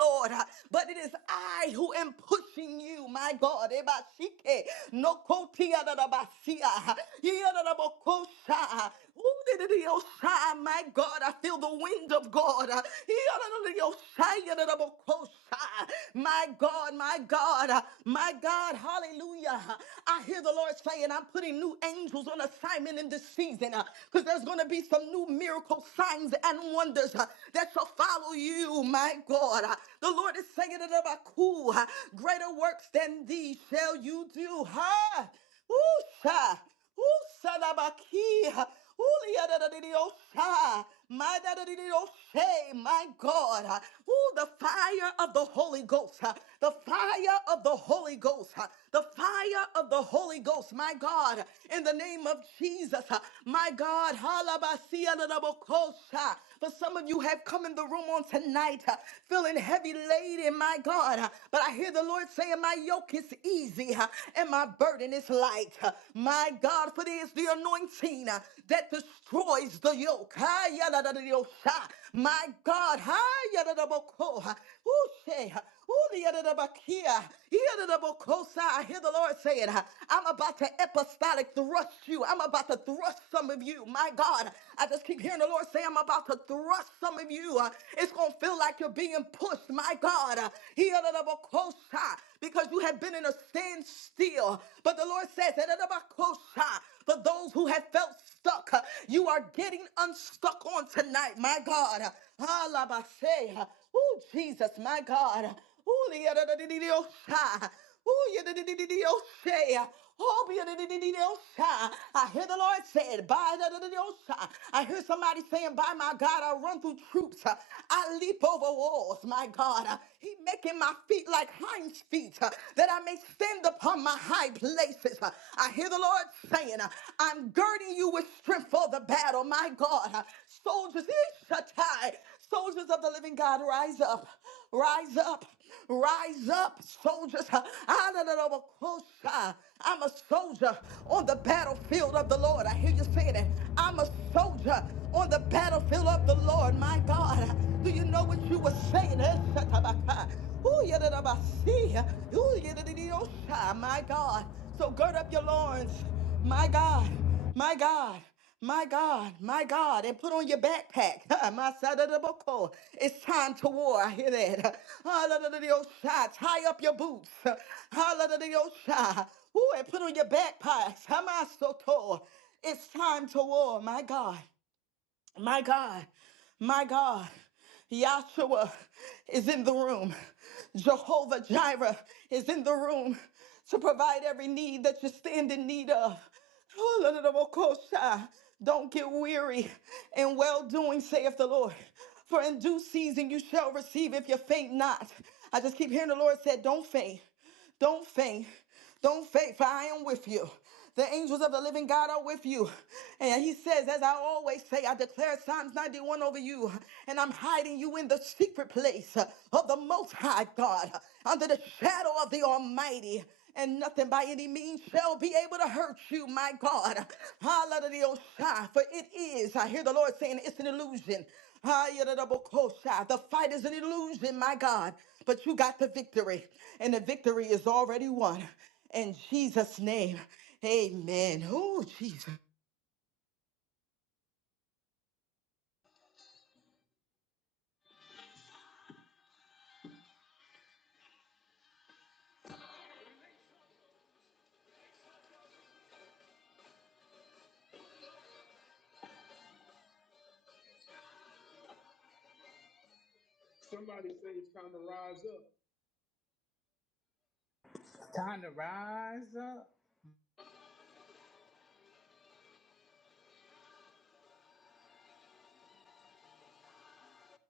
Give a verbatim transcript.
Lord, but it is I who am pushing you, my God. Ebashike, no kotia da da basia, here da da bokosha. Ooh, da da da yosha, my God, I feel the wind of God. Here da da yosha, da da bokosha. My God, my God, my God, hallelujah. I hear the Lord saying, I'm putting new angels on assignment in this season because there's going to be some new miracle signs and wonders uh, that shall follow you, my God. Uh, the Lord is saying it about cool. Uh, greater works than these shall you do. Huh? Ooh, sha. Ooh, salabaki. Ooh, liadadadidiyosha. My dadadidiyoshe. My God. Uh, ooh, the fire of the Holy Ghost. Uh, the fire of the Holy Ghost. Uh, the fire of the Holy Ghost. My God. In the name of Jesus. Uh, my God. Halabasia dadabokosha. For some of you have come in the room on tonight uh, feeling heavy laden, my God. uh, But I hear the Lord saying, my yoke is easy uh, and my burden is light. uh, My God, for it is the anointing uh, that destroys the yoke. Ah, yadadadadiyosha. My God. Ah, yadadaboko. Ah, ooh, shay. Ooh, liyadadabakia. Yadadabokosa. I hear the Lord saying, uh, I'm about to apostolic thrust you. I'm about to thrust some of you. My God, I just keep hearing the Lord say, I'm about to thrust some of you. Uh, it's going to feel like you're being pushed. My God, uh, yadadabokosa, because you have been in a standstill. But the Lord says, yadadabokosa, for those who have felt stuck, uh, you are getting unstuck on tonight. My God. Uh, halabase. Oh, Jesus, my God. Ooh, liyadadadidiyosha. Ooh, yadadadidiyosha. Oh, yadadadidiyosha. I hear the Lord said, by the I hear somebody saying, by my God, I run through troops. I leap over walls, my God. He making my feet like hinds feet, that I may stand upon my high places. I hear the Lord saying, I'm girding you with strength for the battle, my God. Soldiers, Ishatai, soldiers of the living God, rise up, rise up, rise up, soldiers. I'm a soldier on the battlefield of the Lord. I hear you saying it. I'm a soldier on the battlefield of the Lord, my God. Do you know what you were saying? Ooh, yadadabasi. Ooh, yadadidiyosha. My God. So gird up your loins, my God, my God. My God, my God, and put on your backpack. My side of the book. It's time to war. I hear that. Hallelujah. Tie up your boots. Hallelujah. Ooh, and put on your backpacks. Hamasoto. It's time to war. My God, my God, my God. Yahshua is in the room. Jehovah Jireh is in the room to provide every need that you stand in need of. Don't get weary in well doing, saith the Lord. For in due season you shall receive if you faint not. I just keep hearing the Lord say, don't faint. Don't faint. Don't faint, for I am with you. The angels of the living God are with you. And he says, as I always say, I declare Psalms ninety-one over you, and I'm hiding you in the secret place of the Most High God, under the shadow of the Almighty. And nothing by any means shall be able to hurt you, my God. Hallelujah. For it is, I hear the Lord saying, it's an illusion. The fight is an illusion, my God. But you got the victory, and the victory is already won. In Jesus' name, amen. Oh, Jesus. Somebody say it's time to rise up. Time to rise up.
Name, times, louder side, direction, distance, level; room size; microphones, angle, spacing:
voice 1, 0.0-35.3 35.7-36.6 37.0-38.7 39.0-40.8 41.1-75.6 75.9-98.1 98.4-102.1 102.4-103.7 103.9-105.6 105.9-107.7 108.1-109.9 110.2-135.4 135.7-139.5 139.8-144.8 145.1-147.5 147.8-150.3 150.6-154.5 154.8-156.0 156.4-157.2 157.6-158.2 158.6-169.3 169.5-172.2 172.6-174.4 175.4-176.0 176.6-177.4 177.7-186.3 186.7-188.3 188.6-195.2 195.5-197.2 197.8-211.0 211.2-213.2 213.6-224.9 225.3-228.5 228.9-232.4, right 13 dB, 55° right, 0.5 m, -31 dB
sound 1, 140.8-157.5, left 10 dB, 40° left, 0.7 m, -32 dB
voice 2, 235.8-236.8 237.8-255.4 260.4-267.4, left 5 dB, 20° left, 2.0 m, -57 dB
voice 3, 257.6-259.7 260.0-260.2, left 2 dB, 5° left, 0.9 m, -43 dB
17.0 x 7.7 x 2.8 m
supercardioid pair, 120°, 0 cm